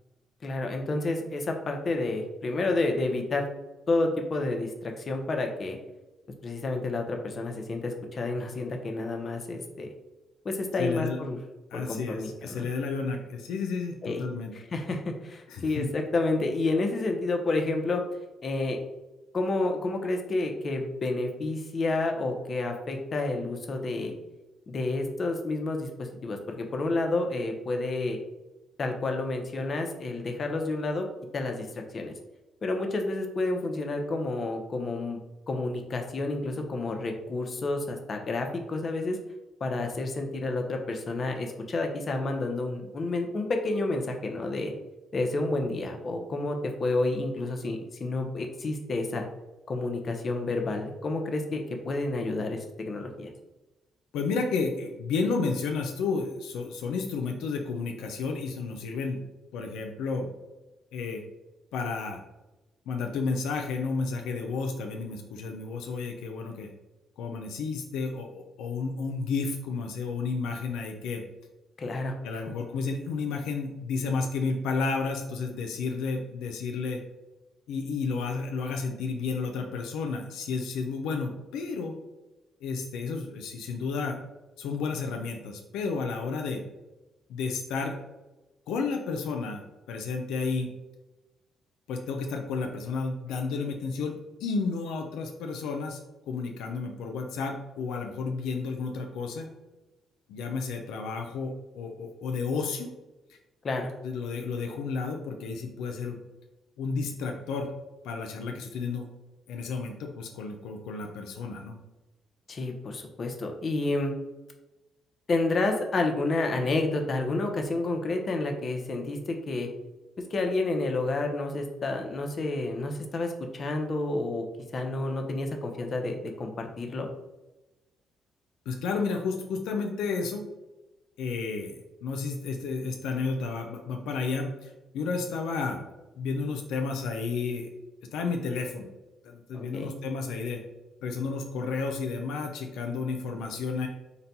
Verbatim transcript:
Claro, entonces esa parte de, primero de de evitar todo tipo de distracción para que, pues, precisamente la otra persona se sienta escuchada y no sienta que nada más, este, pues, está Se ahí le más da por por así es, que compromiso, se le ¿no? dé el avión a que sí, sí, sí, sí, Ey. totalmente. Sí, exactamente. Y en ese sentido, por ejemplo, eh, ¿cómo cómo crees que que beneficia o que afecta el uso de de estos mismos dispositivos? Porque por un lado, eh, puede, tal cual lo mencionas, el dejarlos de un lado quita las distracciones, pero muchas veces pueden funcionar como como comunicación, incluso como recursos, hasta gráficos a veces, para hacer sentir a la otra persona escuchada, quizá mandando un un men un pequeño mensaje, ¿no? De te deseo un buen día o cómo te fue hoy, incluso si si no existe esa comunicación verbal. ¿Cómo crees que que pueden ayudar esas tecnologías? Pues mira que bien lo mencionas tú, son son instrumentos de comunicación y eso nos sirven, por ejemplo, eh, para mandarte un mensaje, ¿no? Un mensaje de voz, también y me escuchas mi voz, oye, qué bueno que cómo amaneciste, o o un un GIF, como hace, o una imagen ahí que Claro. a la mejor, como dicen, una imagen dice más que mil palabras, entonces decirle decirle y y lo haga lo haga sentir bien a la otra persona, sí es sí es muy bueno, pero, este, eso sí, sin duda son buenas herramientas, pero a la hora de de estar con la persona presente ahí, pues tengo que estar con la persona dándole mi atención y no a otras personas comunicándome por WhatsApp o a lo mejor viendo alguna otra cosa, llámese de trabajo o o o de ocio, Claro. lo de lo dejo a un lado porque ahí sí puede ser un distractor para la charla que estoy teniendo en ese momento, pues, con con con la persona, ¿no? Sí, por supuesto. Y, mm, ¿tendrás alguna anécdota, alguna ocasión concreta en la que sentiste que, pues, que alguien en el hogar no se está no se no se estaba escuchando o quizá no no tenía esa confianza de de compartirlo? Pues claro, mira, jus justamente eso, eh, no sé si este esta anécdota va va va para allá. Yo una vez estaba viendo unos temas ahí, estaba en mi teléfono, viendo unos Okey. temas ahí de revisando unos correos y demás, checando una información ahí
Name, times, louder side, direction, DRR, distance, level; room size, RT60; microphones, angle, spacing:
voice 1, 0.4-3.5 3.9-5.8 6.4-9.9 10.4-11.4 11.7-12.7 14.0-14.2 14.5-18.0 18.4-18.8 19.3-24.1 24.7-28.2 28.8-31.1 31.3-32.1 32.6-35.2 35.5-39.2 39.6-44.7 45.1-49.2 49.7-53.3 71.8-72.4 103.6-103.9 112.5-114.1 115.3-119.7 120.3-124.4 124.7-127.1 139.5-139.9, left 2 dB, 45° left, 3 dB, 0.6 m, -30 dB
voice 2, 10.8-11.2 11.7-14.5 15.5-15.9 54.1-59.2 59.5-60.3 60.9-61.2 61.7-62.2 62.9-66.7 67.2-71.2 72.2-77.0 77.7-82.0 82.6-84.2 84.6-86.6 87.3-88.0 88.7-90.7 91.9-96.0 96.3-99.5 100.3-102.9 104.0-106.2 106.8-107.7 108.0-109.1 109.5-111.8 128.7-130.4 131.2-135.8 136.2-137.7 138.1-138.9 139.2-140.6 141.0-143.9, left 4 dB, 90° left, 3 dB, 0.4 m, -32 dB
4.0 x 2.2 x 4.0 m, 1.0 s
cardioid pair, 90°, 0 cm